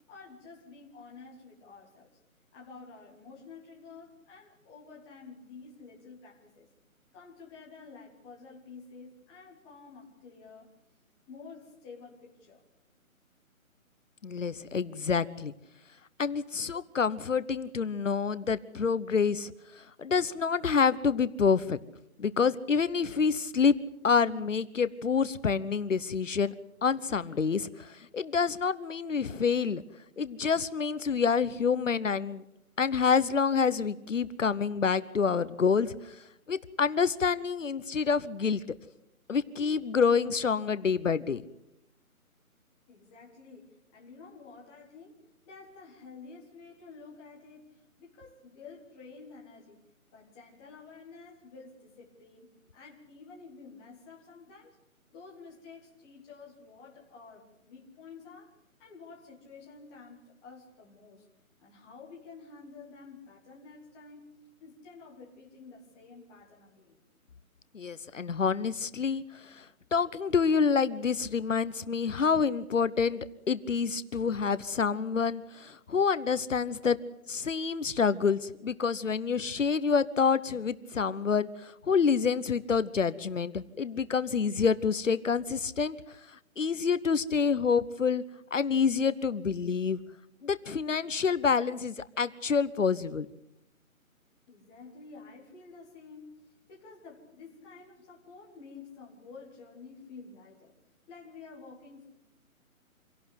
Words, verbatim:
or just being honest with ourselves about our emotional triggers, and over time these little practices come together like puzzle pieces and form a clear, more stable picture. Yes, exactly. And it's so comforting to know that progress does not have to be perfect. Because even if we slip or make a poor spending decision on some days, it does not mean we fail. It just means we are human, and, and as long as we keep coming back to our goals with understanding instead of guilt, we keep growing stronger day by day. Exactly. And you know what I think? That's the healthiest way to look at it because guilt drains energy, but gentle awareness builds discipline. And even if we mess up sometimes, those mistakes teach us what our weak points are and what situation tempt us the most and how we can handle them better next time instead of repeating the same pattern again. Yes, and honestly, talking to you like this reminds me how important it is to have someone who understands the same struggles, because when you share your thoughts with someone who listens without judgment, it becomes easier to stay consistent, easier to stay hopeful, and easier to believe that financial balance is actual possible. Exactly, I feel the same because the, this kind of support makes the whole journey feel lighter. Like we are walking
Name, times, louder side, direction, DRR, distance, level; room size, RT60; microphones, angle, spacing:
voice 1, 0.1-2.1 2.5-6.7 7.1-10.7 11.3-12.6 42.9-49.8 50.1-54.8 55.1-61.3 61.6-64.3 64.6-67.0 94.5-100.8 101.1-102.0, left 4 dB, 5° left, -3 dB, 1.5 m, -50 dB
voice 2, 14.2-15.5 16.2-21.8 22.2-23.8 24.0-26.5 26.8-29.8 30.2-32.4 32.8-36.2 36.5-38.6 39.3-41.4 67.7-69.7 69.9-77.0 77.3-86.0 86.3-88.2 88.5-90.0 90.4-93.3, left 6 dB, 60° left, 14 dB, 1.1 m, -27 dB
26.5 x 17.5 x 8.0 m, 0.83 s
hypercardioid pair, 170°, 42 cm